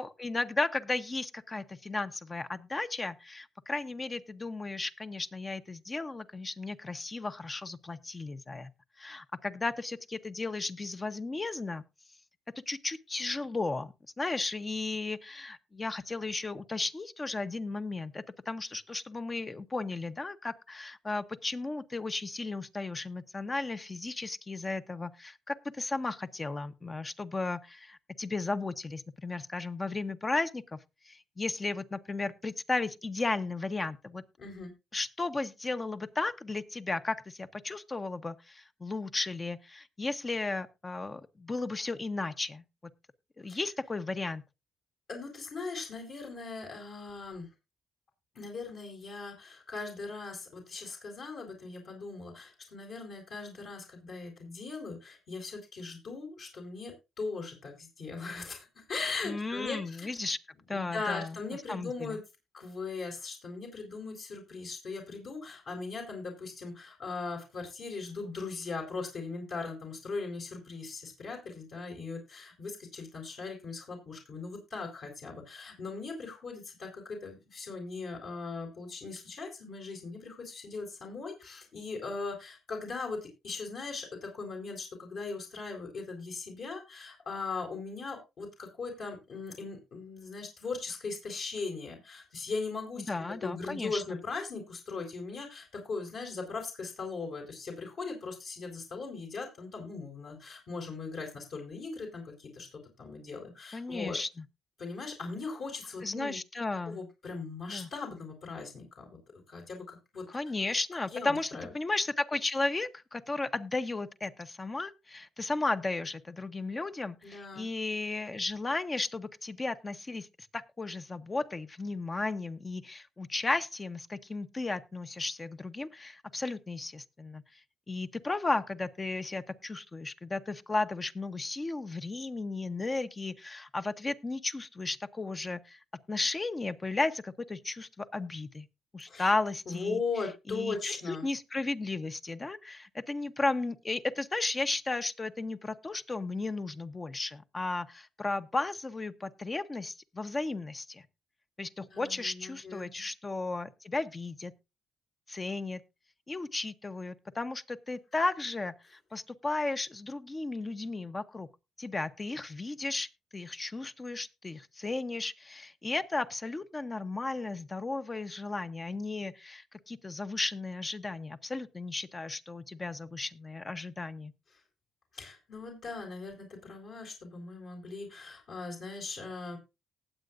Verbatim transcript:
иногда, когда есть какая-то финансовая отдача, по крайней мере, ты думаешь: "Конечно, я это сделала, конечно, мне красиво, хорошо заплатили за это". А когда ты всё-таки это делаешь безвозмездно, это чуть-чуть тяжело. Знаешь, и я хотела еще уточнить тоже один момент. Это потому что, что чтобы мы поняли, да, как, э, почему ты очень сильно устаешь эмоционально, физически из-за этого. Как бы ты сама хотела, м, чтобы о тебе заботились, например, скажем, во время праздников? Если вот, например, представить идеальный вариант, вот Мгм. что бы сделала бы так для тебя? Как ты себя почувствовала бы? Лучше ли, если, э, было бы всё иначе? Вот есть такой вариант? Ну, ты знаешь, наверное, ам, наверное, я каждый раз вот ты щас сказала об этом, я подумала, что, наверное, каждый раз, когда я это делаю, я всё-таки жду, что мне тоже так сделают. Что мне М, видишь как. Да, да, да, что на мне самом деле. придумают квест, что мне придумают сюрприз, что я приду, а меня там, допустим, а, в квартире ждут друзья. Просто элементарно там устроили мне сюрприз, все спрятались, да, и вот выскочили там с шариками, с хлопушками. Ну, вот так хотя бы. Но мне приходится, так как это всё не, а, получи не случается в моей жизни, мне приходится всё делать самой. И, э, когда вот еще, знаешь, такой момент, что когда я устраиваю это для себя, а, у меня вот какое-то, м, ин м, знаешь, творческое истощение. То есть я не могу себе Да, такой да, грандиозный конечно. праздник устроить, и у меня такое, вот знаешь, заправская столовая. То есть все приходят, просто сидят за столом, едят, там там, ну, на можем мы играть в настольные игры, там какие-то, что-то там мы делаем. Вот. Конечно. Понимаешь? А мне хочется Ты вот, ну, знаешь, да. такого прям Да. масштабного праздника. Вот хотя бы как вот как Конечно, я потому что ты устраиваю. понимаешь, ты такой человек, который отдает это сама. Ты сама отдаешь это другим людям. Да. И желание, чтобы к тебе относились с такой же заботой, вниманием и участием, с каким ты относишься к другим, абсолютно естественно. И ты права, когда ты себя так чувствуешь, когда ты вкладываешь много сил, времени, энергии, а в ответ не чувствуешь такого же отношения, появляется какое-то чувство обиды, усталости Вот, и чуть-чуть точно. несправедливости, да? Это не про м э, это, знаешь, я считаю, что это не про то, что мне нужно больше, а про базовую потребность во взаимности. То есть ты Да, хочешь чувствовать, наверно. что тебя видят, ценят и учитывают, потому что ты также поступаешь с другими людьми вокруг тебя. Ты их видишь, ты их чувствуешь, ты их ценишь. И это абсолютно нормальное, здоровое желание, а не какие-то завышенные ожидания. Абсолютно не считаю, что у тебя завышенные ожидания. Ну вот да, наверно, ты права, чтобы мы могли, а, знаешь, а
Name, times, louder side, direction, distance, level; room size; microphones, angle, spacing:
voice 1, 0.0-8.7 9.0-11.8 12.7-30.8 31.0-34.2 34.9-42.6 43.4-44.4 59.2-60.4 60.7-61.4 61.7-62.2 93.1-94.0 103.7-104.4 106.0-107.0 107.7-107.9 110.3-120.3 120.5-127.6 127.9-135.8 136.1-138.7 138.9-140.0 140.5-151.0 151.6-154.5 155.3-155.8 156.3-161.5 161.8-174.3, left 3 dB, 25° left, 0.9 m, -34 dB
voice 2, 34.4-34.7 43.5-43.6 45.1-47.5 48.3-60.1 60.7-62.2 62.5-93.1 93.4-104.2 104.8-106.4 106.9-109.2 109.5-110.2 111.1-111.7 117.2-117.7 139.1-139.3 139.7-141.2 151.8-153.1 175.1-179.6, left 4 dB, 60° left, 4.3 m, -39 dB
19.0 x 7.7 x 2.5 m
cardioid pair, 90°, 0 cm